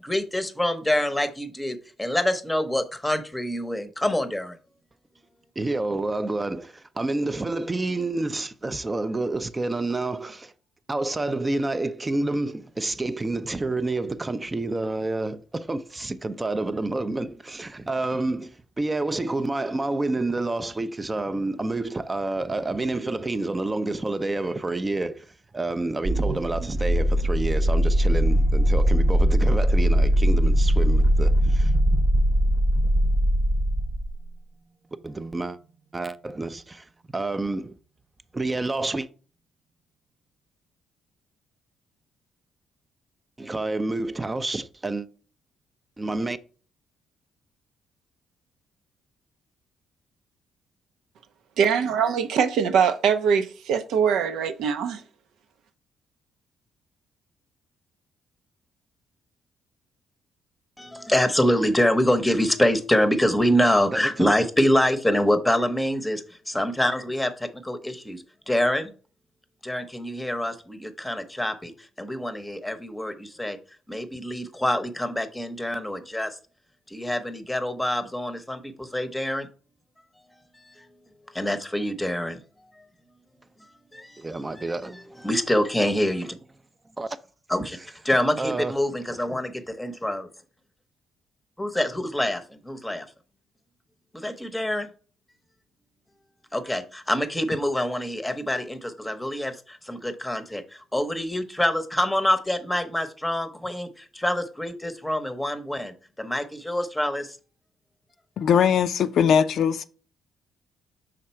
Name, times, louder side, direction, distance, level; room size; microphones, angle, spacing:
voice 1, 0.0-4.6 60.8-68.9 69.6-71.7 72.0-73.6 73.9-76.4 76.9-79.5 80.7-80.8 81.3-82.4 83.9-84.2 84.6-84.7 85.2-86.3 87.5-87.8 88.0-90.3 91.6-93.1 94.1-94.9 96.5-107.4, left 1 dB, 10° left, 0.8 m, -25 dB
voice 2, 5.6-10.5 10.9-31.7 35.0-35.6 35.9-36.9 37.1-37.7 38.3-39.1 43.4-45.1 46.0-46.4 63.9-64.3 84.2-85.3 87.0-87.2 88.4-88.7, right 2 dB, 20° right, 0.5 m, -29 dB
sound 1, 26.0-34.2, equal, 45° right, 0.8 m, -20 dB
voice 3, 51.6-55.0, right 7 dB, 80° right, 0.6 m, -22 dB
voice 4, 108.4-109.8, left 7 dB, 65° left, 0.4 m, -20 dB
5.9 x 3.7 x 4.3 m
cardioid pair, 90°, 0 cm